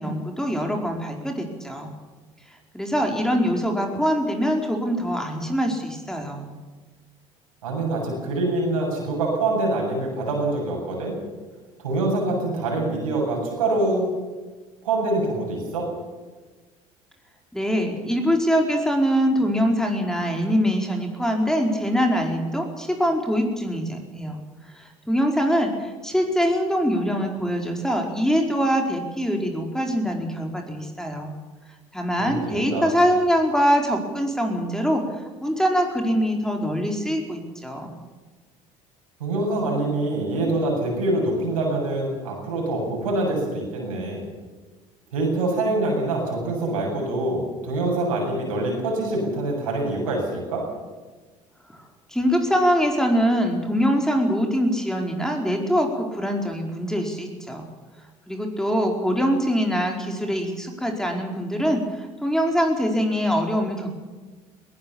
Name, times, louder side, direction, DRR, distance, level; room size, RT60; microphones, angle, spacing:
voice 1, 0.0-1.9 2.7-6.5 17.5-24.4 24.7-31.3 31.9-35.0 35.4-37.9 51.7-51.8 52.1-57.7 58.3-63.9, equal, 5° left, 2 dB, 4.7 m, -23 dB
voice 2, 7.6-11.2 11.8-14.1 14.8-15.9 32.2-33.0 39.2-44.2 45.1-50.6, right 2 dB, 85° right, 0 dB, 7.7 m, -25 dB
20.5 x 18.5 x 7.2 m, 1.3 s
hypercardioid pair, 65°, 17 cm